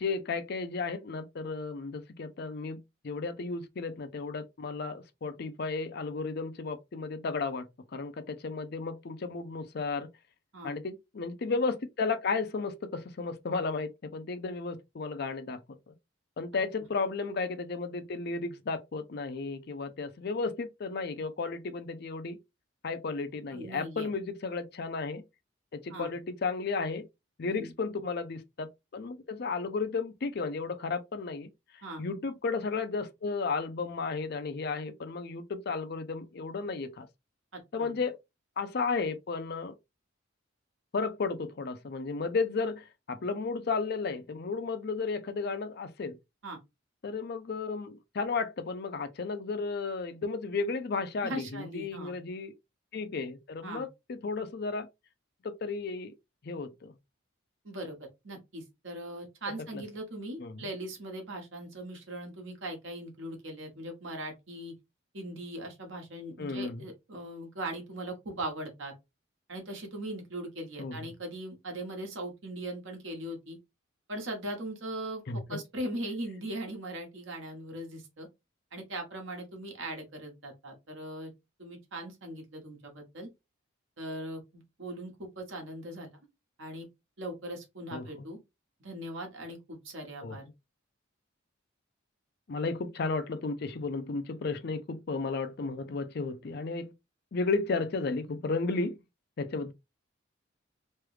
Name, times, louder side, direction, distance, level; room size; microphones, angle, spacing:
voice 1, 0.0-10.1 10.6-15.9 16.4-22.4 22.8-25.2 25.7-27.1 27.4-31.5 32.0-37.1 37.7-38.1 38.6-39.7 40.9-46.2 47.0-52.5 52.9-54.9 55.4-56.1 56.4-56.9 59.7-59.8 60.4-60.6 66.4-66.9 70.8-71.1 75.3-75.6 87.9-88.1 90.2-90.4 92.5-96.9 97.3-99.0 99.4-99.7, left 4 dB, 50° left, 0.4 m, -33 dB
voice 2, 23.5-24.1 25.9-26.1 27.5-27.7 31.8-32.0 37.5-38.0 46.4-46.6 51.2-52.1 53.6-53.9 57.6-64.7 65.1-68.9 69.5-73.6 74.1-78.3 78.7-81.3 81.6-83.3 84.0-86.2 86.6-86.9 87.2-88.4 88.8-90.4, right 1 dB, 65° right, 1.2 m, -40 dB
3.2 x 2.3 x 3.2 m
head